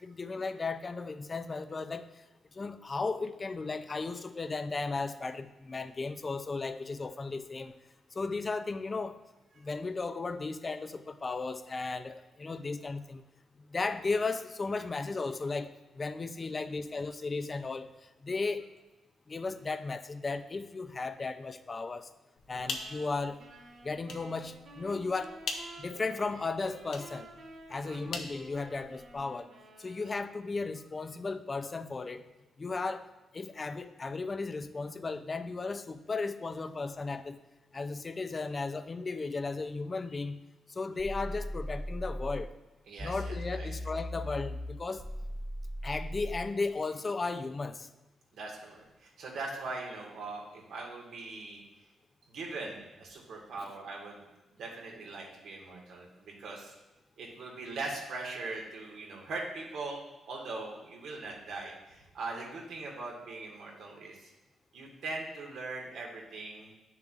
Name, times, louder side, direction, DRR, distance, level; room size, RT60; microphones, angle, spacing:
voice 1, 0.0-2.1 2.5-7.8 8.1-9.2 9.6-13.2 13.7-17.9 18.2-18.7 19.3-22.1 22.5-23.4 23.8-25.4 25.8-27.3 27.7-29.5 29.8-32.2 32.6-33.1 33.3-37.4 37.7-40.4 40.7-42.5 43.0-45.0 45.8-47.9 53.6-53.8, left 3 dB, 35° left, 11 dB, 0.4 m, -35 dB
sound 1, 22.4-29.2, left 4 dB, 75° left, 0.9 m, -44 dB
sound 2, 22.6-30.6, right 1 dB, 60° right, 1.2 m, -52 dB
voice 2, 27.7-28.0 42.9-43.7 48.3-51.6 52.3-54.2 54.6-56.7 57.2-64.3 64.7-66.8, right 3 dB, 80° right, -1 dB, 1.7 m, -41 dB
sound 3, 41.0-42.5 43.0-46.5, equal, 35° right, 1.0 m, -38 dB
9.6 x 6.8 x 2.4 m, 1.0 s
cardioid pair, 85°, 0 cm